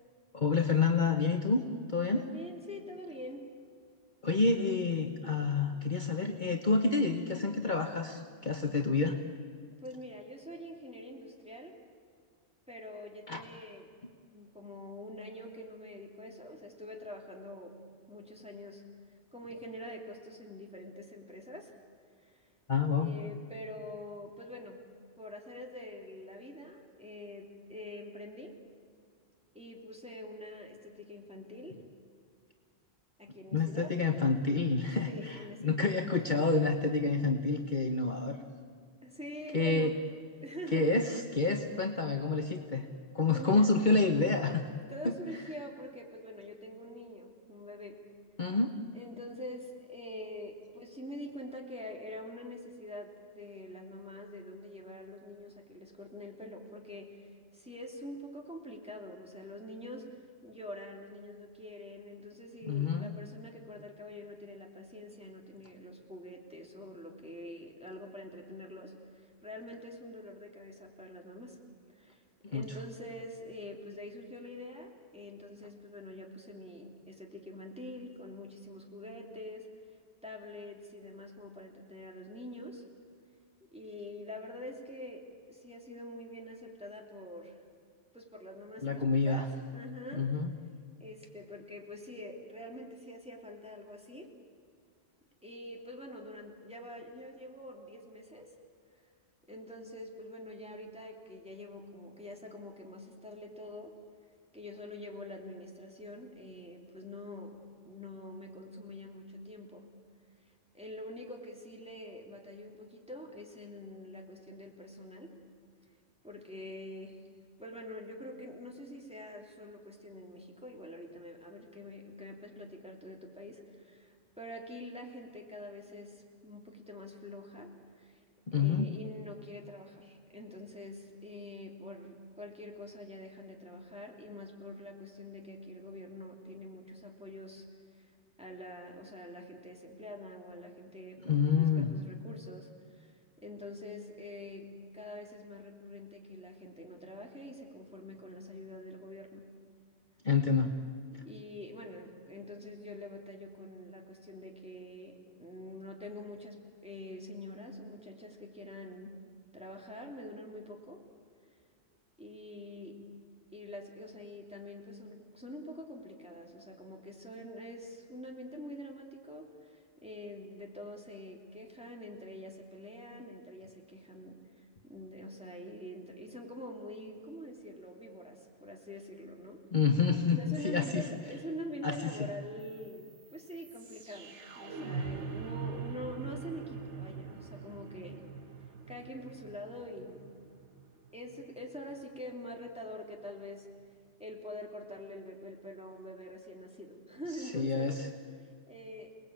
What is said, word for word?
Hola Fernanda, ¿bien y tú? ¿Todo bien? Bien, sí, todo bien. Oye, eh, ah, quería saber, eh, ¿tú a qué te dedicas? ¿En qué trabajas? ¿Qué haces de tu vida? Pues mira, yo soy ingeniera industrial, pero ya tiene como un año que no me dedico a eso. O sea, estuve trabajando muchos años como ingeniera de costos en diferentes empresas. Ah, wow. Eh, pero, pues bueno, por haceres de la vida, eh, eh, emprendí y puse una estética infantil aquí en mi Una ciudad. estética infantil. Sí, una Nunca había estética escuchado de una infantil. estética infantil, qué innovador. Sí, bueno. ¿Qué, qué es? ¿Qué es? Cuéntame, ¿cómo lo hiciste? ¿Cómo, Pues cómo mira, surgió la idea? todo surgió porque, pues bueno, yo tengo un niño, un bebé. Ujú. Entonces, eh, pues sí me di cuenta que era una necesidad de las mamás de dónde llevar a los niños a que les corten el pelo, porque sí es un poco complicado, o sea, los niños lloran, los niños no quieren, entonces si la Ujú. persona que corta el cabello no tiene la paciencia, no tiene los juguetes o lo que, algo para entretenerlos, realmente es un dolor de cabeza para las mamás. Mucho. Entonces, eh, pues de ahí surgió la idea. Entonces, pues bueno, yo puse mi estética infantil con muchísimos juguetes, tablets y demás como para entretener a los niños. Y la verdad es que sí ha sido muy bien aceptada por, pues por las mamás y La los comida. papás. Ajá. Ujú. Este, porque pues sí, realmente sí hacía falta algo así. Y pues bueno, durante, ya va, yo llevo diez meses, entonces, pues bueno, ya ahorita que ya llevo como que ya está como que más estable todo, que yo solo llevo la administración, eh, pues no, no me consume ya mucho tiempo. Eh, lo único que sí le batalló un poquito es en la cuestión del personal, porque, pues bueno, yo creo que, no sé si sea solo cuestión en México, igual ahorita me, a ver qué me, qué me puedes platicar tú de tu país, pero aquí la gente cada vez es un poquito más floja, Ujú. eh, y no quiere trabajar. Entonces, eh, por cualquier cosa ya dejan de trabajar y más por la cuestión de que aquí el gobierno tiene muchos apoyos a la, o sea, a la gente desempleada o a la gente con escasos Mm. recursos. Entonces, eh, cada vez es más recurrente que la gente no trabaje y se conforme con las ayudas del gobierno. Entiendo. Y bueno, entonces yo le batallo con la cuestión de que no tengo muchas eh, señoras o muchachas que quieran trabajar, me duran muy poco. Y, y las, o sea, y también pues son, son un poco complicadas, o sea, como que son, es un ambiente muy dramático, eh, de todos se quejan, entre ellas se pelean, entre ellas se quejan, de, o sea, y, entre- y son como muy, ¿cómo decirlo? Víboras, por así decirlo, ¿no? Ujú. O sea, es un Sí, así, ambiente, es un ambiente así sí. laboral, pues sí, complicado. O sea, no, no, no hacen equipo, vaya. O sea, como que cada quien por su lado y es, es ahora sí que más retador que tal vez el poder cortarle el, be- el pelo a un bebé recién nacido. Sí, a Entonces, veces. eh,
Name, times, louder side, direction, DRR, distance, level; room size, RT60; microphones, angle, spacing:
voice 1, 0.3-1.6 1.9-2.2 4.2-9.2 13.3-13.4 22.7-23.1 33.5-38.4 39.5-39.9 40.7-42.9 43.1-44.6 45.0-45.1 48.4-48.7 62.7-63.1 72.4-72.6 88.8-89.5 90.1-90.5 128.5-128.9 141.2-141.9 150.2-150.7 179.7-180.4 180.6-181.0 181.8-182.3 197.5-197.9, left 4 dB, 40° left, 4 dB, 1.3 m, -28 dB
voice 2, 2.2-3.5 9.8-11.8 12.7-13.9 14.3-17.8 18.1-18.9 19.3-21.8 22.2-22.5 22.9-24.9 25.2-28.6 29.5-31.8 33.2-33.9 35.1-36.3 39.0-40.0 40.4-41.0 43.3-43.7 44.9-48.0 48.9-71.6 71.9-79.7 80.2-82.9 83.7-87.6 88.1-90.3 91.0-94.3 95.4-98.6 98.9-99.1 99.5-104.0 104.5-107.6 107.8-109.9 110.7-115.4 116.2-117.3 117.6-128.2 128.5-137.7 137.9-138.1 138.4-149.4 151.2-159.2 159.5-161.0 162.2-163.0 163.5-179.7 180.3-188.3 188.6-190.3 191.1-193.7 194.2-198.0 198.4-199.1, left 1 dB, 5° right, 0 dB, 3.1 m, -45 dB
sound 1, 182.6-192.6, right 5 dB, 75° right, 1.5 m, -43 dB
28.5 x 20.0 x 8.8 m, 2.1 s
omnidirectional pair, 1.2 m